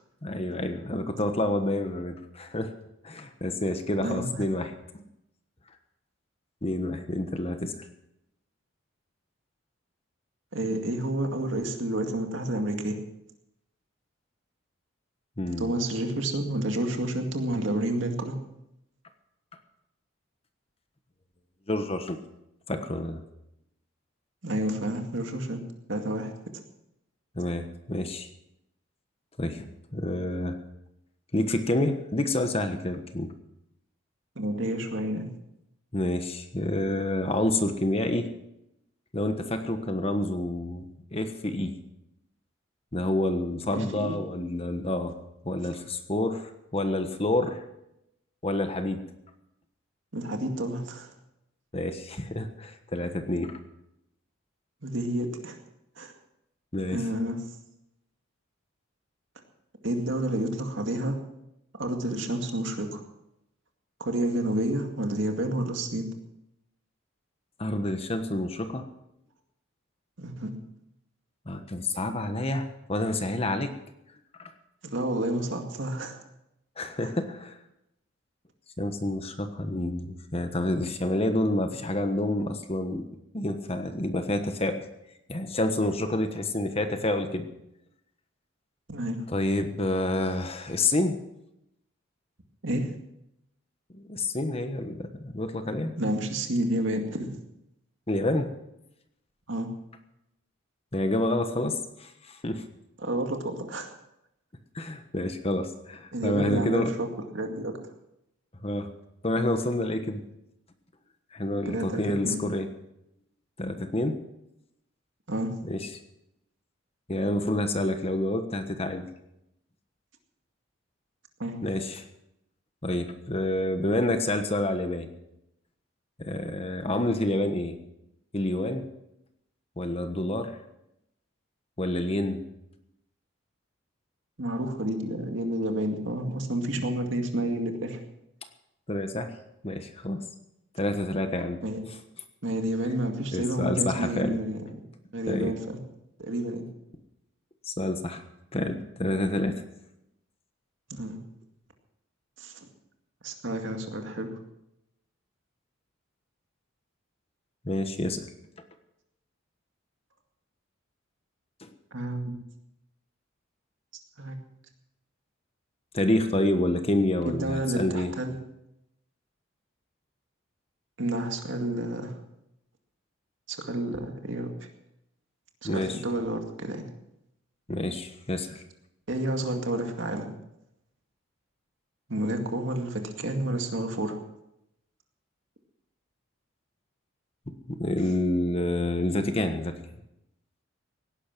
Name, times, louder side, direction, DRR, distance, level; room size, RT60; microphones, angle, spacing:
voice 1, 0.2-2.7 3.0-5.0 6.6-7.7 15.4-15.7 21.7-22.2 22.7-23.2 27.3-28.3 29.4-30.6 31.3-33.3 35.9-38.3 39.1-40.9 41.1-41.8 42.9-45.2 45.4-47.6 48.4-49.0 51.7-53.6 56.7-57.0 67.6-68.8 71.5-73.7 74.4-74.5 76.8-77.6 78.8-83.0 83.3-84.9 85.3-87.5 89.3-91.2 93.9-95.9 98.1-98.5 100.9-102.6 104.7-106.9 108.6-108.9 109.2-110.2 111.3-112.7 113.6-114.2 115.6-115.9 117.1-119.1 121.6-122.0 122.8-125.1 126.2-127.8 128.3-128.9 129.8-130.6 131.8-132.4 138.9-139.3 139.6-140.2 140.7-141.6 143.3-144.4 145.3-145.5 147.7-148.2 148.5-149.6 157.6-158.2 161.6-161.7 165.9-168.1 175.6-176.0 177.7-178.6 187.5-189.8, left 1 dB, 30° left, 8 dB, 1.3 m, -28 dB
voice 2, 10.5-13.0 15.6-18.4 24.4-25.6 25.9-26.3 34.4-35.3 43.7-44.2 50.1-51.1 54.8-55.6 56.0-56.1 56.9-57.4 59.8-61.2 61.8-63.0 64.0-66.1 70.2-70.5 74.8-76.2 77.0-77.1 88.9-89.2 92.6-92.9 96.0-97.4 99.5-99.7 103.0-103.9 106.1-107.1 107.3-107.7 111.7-112.4 115.3-115.5 121.4-121.6 134.4-138.0 141.6-141.8 142.4-144.6 145.1-145.8 146.2-146.7 150.9-151.2 152.4-152.7 153.2-154.4 161.9-162.4 164.2-164.4 167.3-168.3 171.0-172.2 173.5-174.7 175.6-176.8 179.1-180.3 182.1-184.2, right 1 dB, 65° right, 4 dB, 2.2 m, -30 dB
17.5 x 11.0 x 6.1 m, 0.83 s
head